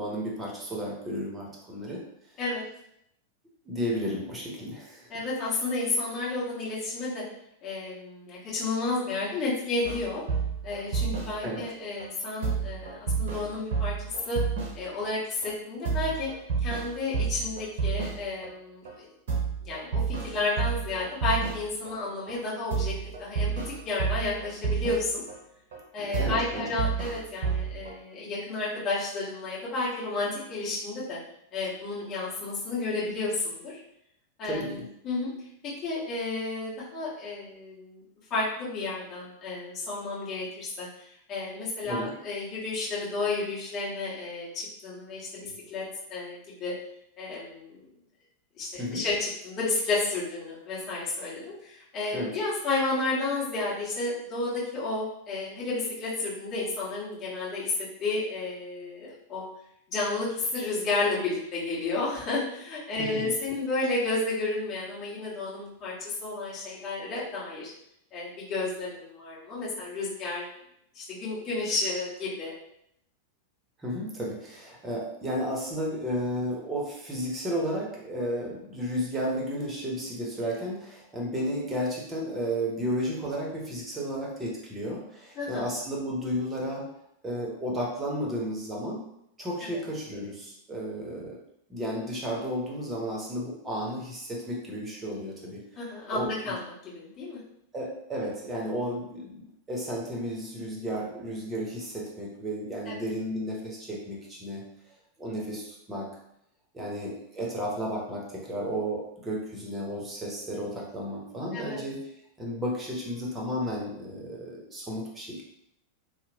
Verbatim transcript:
doğanın bir parçası olarak görüyorum artık onları. Evet. Diyebilirim o şekilde. Evet, aslında insanlarla olan iletişime de e, yani kaçınılmaz bir yerden etki ediyor. E, çünkü belki evet. e, sen e, aslında doğanın bir parçası e, olarak hissettiğinde belki kendi içindeki e, yani o fikirlerden ziyade belki bir insanı anlamaya daha objektif, daha empatik bir yerden yaklaşabiliyorsun. E, evet. Belki evet yani e, yakın arkadaşlarınla ya da belki romantik bir ilişkinde de e, bunun yansımasını görebiliyorsundur. Tabii. Hı hı. Peki e, daha e, farklı bir yerden e, sormam gerekirse, e, mesela e, yürüyüşleri, doğa yürüyüşlerine e, çıktığını ve işte bisiklet e, gibi e, işte hı hı. dışarı çıktığında bisiklet sürdüğünü vesaire söyledin. E, evet. Biraz hayvanlardan ziyade işte doğadaki o e, hele bisiklet sürdüğünde insanların genelde hissettiği e, o canlılık hissi rüzgarla birlikte geliyor. ee, senin böyle gözle görülmeyen ama yine doğanın bir parçası olan şeylere dair e, bir gözlemin var mı? Mesela rüzgar, işte gün, gün ışığı gibi. Hı hı, tabii. Ee, yani aslında e, o fiziksel olarak e, rüzgar ve gün ışığı bisiklet sürerken yani beni gerçekten e, biyolojik olarak ve fiziksel olarak da etkiliyor. Yani aslında bu duyulara e, odaklanmadığımız zaman çok şey kaçırıyoruz. Ee, yani dışarıda olduğumuz zaman aslında bu anı hissetmek gibi bir şey oluyor tabii. Hı hı, anda O, kalmak gibi değil mi? e- evet yani o esen temiz rüzgar, rüzgarı hissetmek ve yani Evet. derin bir nefes çekmek içine, o nefesi tutmak, yani etrafına bakmak tekrar, o gökyüzüne, o seslere odaklanmak falan bence Evet. yani bakış açımızı tamamen e, somut bir şey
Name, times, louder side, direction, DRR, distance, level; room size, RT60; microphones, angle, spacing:
voice 1, 0.0-2.0 3.6-5.1 11.4-11.6 26.0-26.8 34.4-34.8 41.9-42.1 48.8-49.0 52.1-52.3 62.9-63.3 73.8-86.9 87.2-89.0 89.4-91.4 91.7-95.6 96.1-96.6 97.7-104.7 105.2-106.1 106.7-112.1 112.4-115.4, equal, 15° right, -3 dB, 0.8 m, -33 dB
voice 2, 5.1-7.2 7.6-10.2 10.6-14.4 14.7-16.3 16.6-18.9 19.6-22.9 23.2-23.5 23.8-25.2 25.9-31.2 31.5-33.8 34.4-35.3 35.8-38.0 38.3-45.8 46.1-46.7 47.2-47.9 48.6-57.7 58.0-59.5 59.9-67.7 68.1-70.4 70.9-72.5 85.4-85.7 89.6-89.8 95.8-97.4 102.9-103.0 111.5-111.8, left 3 dB, 35° left, -9 dB, 1.4 m, -31 dB
sound 1, 9.8-11.7 12.0-12.1 12.4-15.1 15.4-15.5 15.8-18.5 18.8-19.0 19.3-22.0 22.3-22.4 22.7-25.4 25.7-25.8 26.1-28.0, right 6 dB, 55° right, 0.7 m, -30 dB
2.8 x 2.1 x 2.7 m, 0.76 s
figure-of-eight pair, 90°, 0 cm